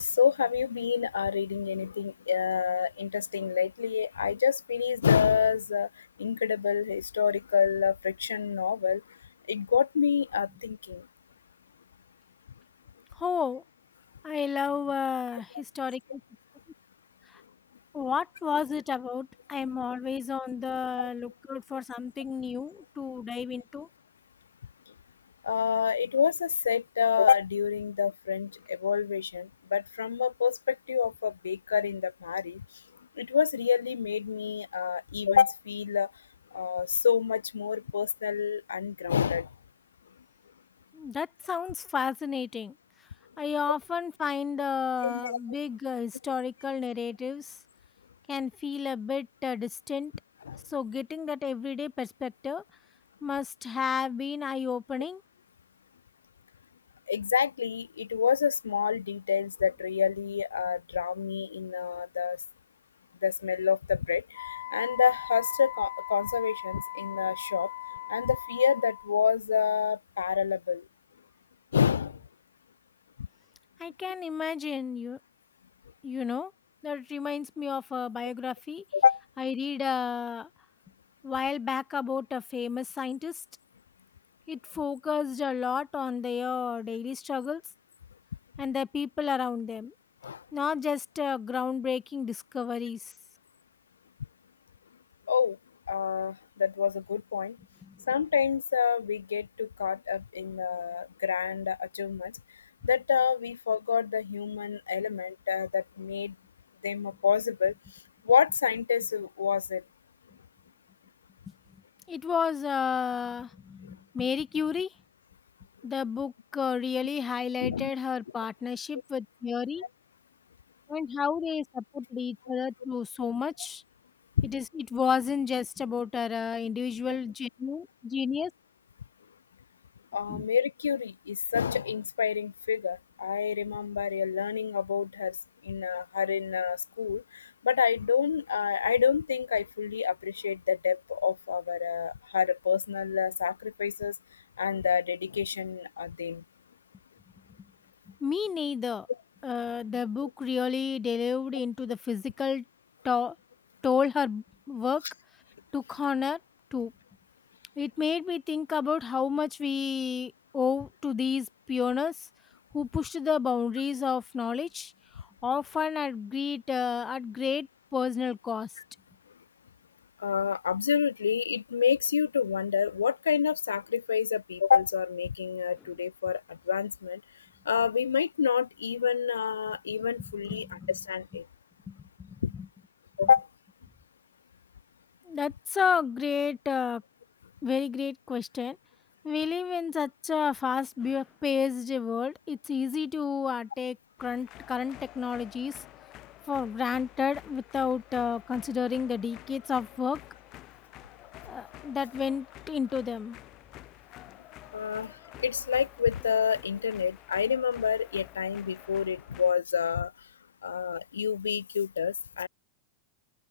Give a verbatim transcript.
So, have you been uh, reading anything uh, interesting lately? I just finished this uh, incredible historical uh, fiction novel. It got me uh, thinking. Oh, I love uh, historical fiction. What was it about? I'm always on the lookout for something new to dive into. Uh, it was a set uh, during the French Revolution, but from a perspective of a baker in the Paris, it was really made me uh, even feel uh, uh, so much more personal and grounded. That sounds fascinating. I often find uh, big uh, historical narratives can feel a bit uh, distant, so getting that everyday perspective must have been eye opening. Exactly, it was a small details that really uh, draw me in uh, the the smell of the bread and the hustle co- conservations in the shop and the fear that was uh, parallel. I can imagine you you know that reminds me of a biography I read a while back about a famous scientist. It focused a lot on their daily struggles and the people around them, not just uh, groundbreaking discoveries. Oh, uh, that was a good point. Sometimes uh, we get too caught up in the grand achievements that uh, we forgot the human element uh, that made them possible. What scientist was it? It was uh, Mary Curie. The book uh, really highlighted her partnership with Curie and how they supported each other through so much. It is. It wasn't just about her uh, individual genu- genius. Uh, Marie Curie is such an inspiring figure. I remember uh, learning about her s- in uh, her in uh, school, but I don't. Uh, I don't think I fully appreciate the depth of our uh, her personal uh, sacrifices and the dedication uh, them. Me neither. Uh, the book really delved into the physical to- toll her work took on her too. It made me think about how much we owe to these pioneers who pushed the boundaries of knowledge, often at great uh, at great personal cost. Uh, absolutely, it makes you to wonder what kind of sacrifice our peoples are making uh, today for advancement. Uh, we might not even uh, even fully understand it. That's a great, uh, very great question. We live in such a fast-paced world. It's easy to uh, take current current technologies for granted without uh, considering the decades of work uh, that went into them. Uh, it's like with the internet. I remember a time before it was uh, uh, ubiquitous,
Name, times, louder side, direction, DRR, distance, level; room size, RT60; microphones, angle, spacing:
voice 1, 0.0-5.9 6.2-9.0 9.5-11.0 21.0-21.1 25.4-32.6 33.2-36.1 36.5-39.5 45.0-45.4 50.4-50.6 57.1-62.4 63.2-67.7 68.1-70.8 71.7-72.1 78.9-79.2 90.2-90.4 95.3-95.6 95.9-97.6 98.1-102.3 102.8-106.3 106.8-107.7 108.2-109.8 117.6-117.9 122.5-122.6 124.4-124.5 127.1-127.2 130.1-135.3 135.6-137.2 137.6-144.1 144.6-146.4 150.2-150.3 170.2-177.2 177.6-181.4 182.4-182.5 183.2-183.5 204.7-205.1 205.4-210.1 210.6-212.5, left 7 dB, 90° left, 1.4 m, -28 dB
voice 2, 13.2-13.6 14.2-16.2 17.9-23.9 40.9-42.7 43.4-47.5 48.3-50.1 50.7-52.6 53.2-55.2 73.8-75.2 76.0-76.5 76.8-78.8 79.4-80.5 81.2-83.3 84.5-87.6 88.6-89.9 90.5-93.0 97.9-98.0 112.1-114.9 115.8-119.8 120.9-123.8 124.4-128.5 130.3-130.4 148.2-149.1 149.4-152.6 153.0-153.3 153.8-155.0 155.7-156.4 156.7-156.9 157.8-162.1 162.7-164.9 165.4-168.7 180.2-180.9 181.9-182.3 182.5-182.7 185.3-187.0 187.6-188.8 189.2-195.7 196.5-200.2 201.5-203.4, left 6 dB, 25° left, 2.6 m, -31 dB
Wind instrument woodwind instrument, 64.3-69.1, left 17 dB, 65° left, 1.2 m, -39 dB
sound 1, 194.2-209.5, left 17 dB, 45° left, 2.4 m, -50 dB
open air
hypercardioid pair, 105°, 0 cm